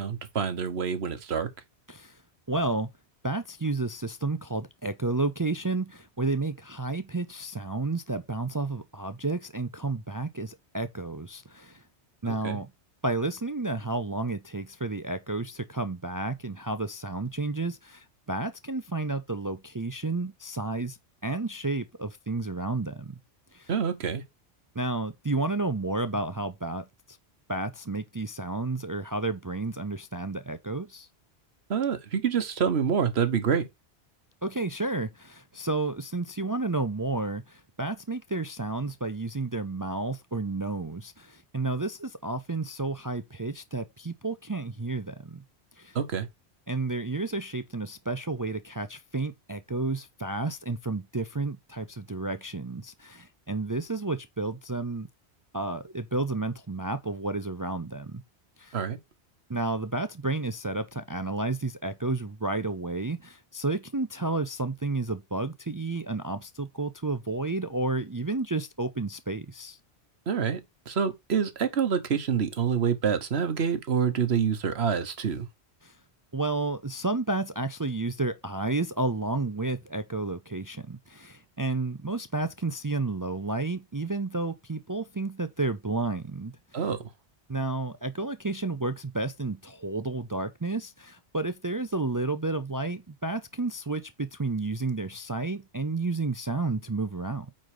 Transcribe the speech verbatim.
to find their way when it's dark? Well, bats use a system called echolocation where they make high pitched sounds that bounce off of objects and come back as echoes. Okay. Now, by listening to how long it takes for the echoes to come back and how the sound changes, bats can find out the location, size, and shape of things around them. Oh, okay. Now, do you want to know more about how bats bats make these sounds or how their brains understand the echoes? Uh, if you could just tell me more, that'd be great. Okay, sure. So, since you want to know more, bats make their sounds by using their mouth or nose. And now this is often so high pitched that people can't hear them. Okay. And their ears are shaped in a special way to catch faint echoes fast and from different types of directions. And this is which builds them uh it builds a mental map of what is around them. All right. Now, the bat's brain is set up to analyze these echoes right away, so it can tell if something is a bug to eat, an obstacle to avoid, or even just open space. All right. So, is echolocation the only way bats navigate, or do they use their eyes too? Well, some bats actually use their eyes along with echolocation. And most bats can see in low light, even though people think that they're blind. Oh, Now, echolocation works best in total darkness, but if there is a little bit of light, bats can switch between using their sight and using sound to move around.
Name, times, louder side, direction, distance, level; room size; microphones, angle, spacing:
voice 1, 0.0-1.5 12.2-12.6 23.7-24.2 31.7-33.7 45.9-46.3 58.7-59.0 70.3-70.6 70.9-75.5 86.7-87.1, right 7 dB, 70° right, 1.4 m, -27 dB
voice 2, 1.9-2.2 2.5-2.9 3.2-11.8 12.2-12.7 13.0-21.0 21.2-23.2 23.5-23.7 24.8-26.9 27.5-31.1 34.4-45.4 45.8-46.0 46.7-55.1 55.5-58.2 58.6-58.8 59.5-69.8 75.8-75.9 76.3-86.5 87.5-97.5, right 2 dB, 30° right, 0.4 m, -31 dB
9.1 x 4.0 x 4.9 m
omnidirectional pair, 1.1 m